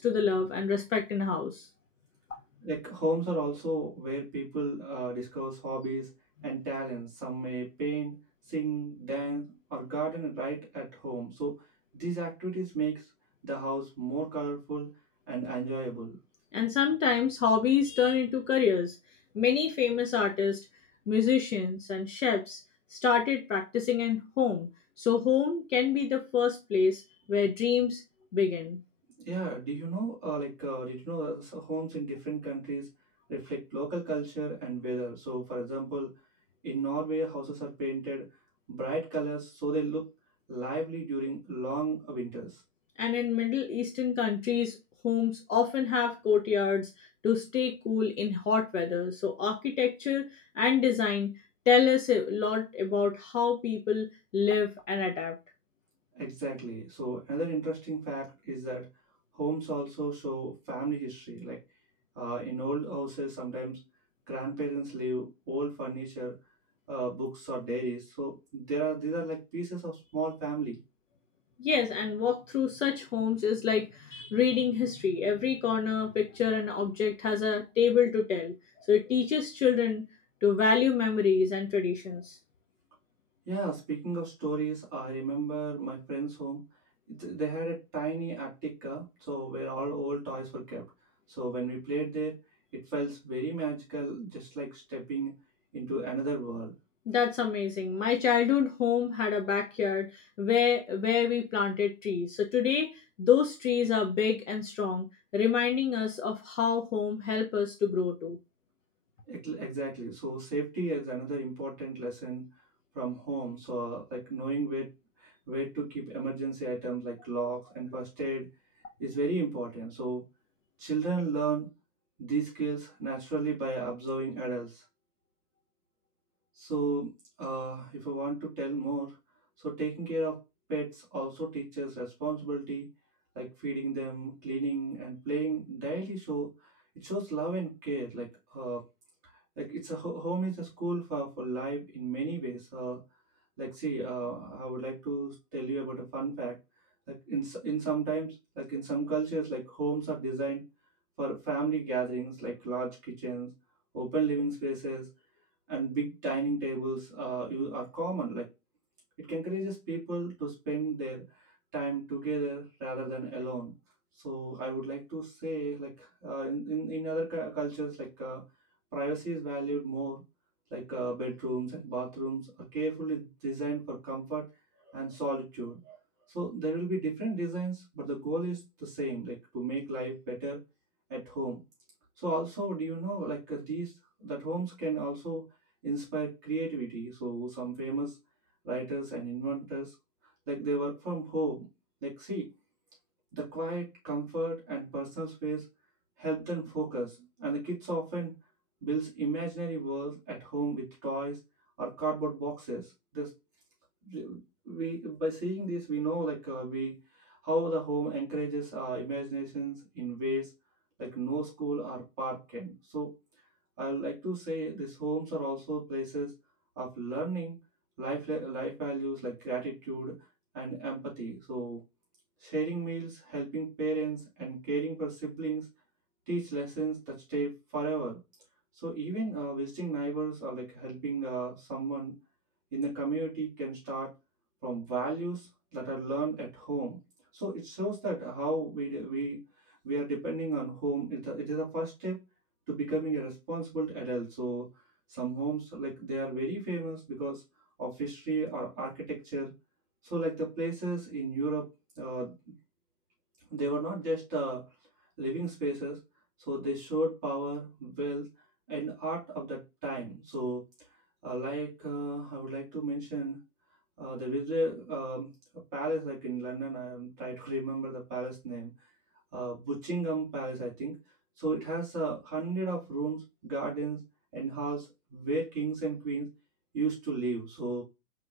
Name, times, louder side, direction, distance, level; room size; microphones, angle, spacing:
voice 1, 0.0-1.7 16.5-19.0 19.3-20.6 21.1-22.6 22.9-24.7 25.0-27.0 27.3-28.0 28.3-28.8 43.0-44.8 45.0-51.3 51.7-55.4 71.6-78.5 78.9-80.1 80.4-82.4 97.1-105.1 105.3-108.4, left 7 dB, 55° left, 0.6 m, -27 dB
voice 2, 2.6-6.1 6.4-8.1 8.5-11.5 11.9-13.1 13.4-14.9 15.3-16.2 29.2-32.9 33.3-36.1 36.6-38.2 38.7-40.1 40.5-42.6 56.1-58.9 59.3-61.6 62.1-63.8 64.3-66.3 66.9-70.8 83.5-86.6 87.1-90.8 91.3-92.4 92.9-95.3 95.7-96.7 109.3-112.4 112.9-114.9 115.2-118.5 119.0-120.2 120.8-121.7 122.2-124.8 126.6-127.1 127.4-129.1 129.6-130.4 130.7-132.9 133.3-136.7 137.0-138.8 139.6-143.0 143.6-146.5 147.1-150.6 151.2-153.5 153.9-155.1 155.7-158.4 159.2-161.2 161.7-163.7 164.2-168.4 168.9-170.2 170.7-174.4 174.9-175.9 176.3-180.6 181.1-181.6 182.2-183.9 184.2-185.5 185.8-188.2 188.6-189.9 190.5-191.7 192.0-192.5 193.3-195.6 196.2-198.3 198.8-201.4 201.8-203.3 204.0-206.9 207.2-210.5 211.0-213.1 213.8-216.3 216.8-217.6 218.0-220.1 220.5-221.8 222.4-225.7 226.3-228.2 228.8-232.1 232.7-234.1 234.6-237.0 237.3-239.4 239.8-242.2 242.7-244.7 245.1-247.4 247.8-249.5 250.0-251.7 252.0-252.5 253.5-254.7 255.2-256.0 256.5-258.3 258.7-260.6 261.2-263.4 264.0-268.7 269.3-271.0 271.4-274.0 274.3-276.3 276.7-277.8, right 3 dB, 10° right, 0.7 m, -34 dB
5.1 x 2.9 x 2.3 m
hypercardioid pair, 145°, 47 cm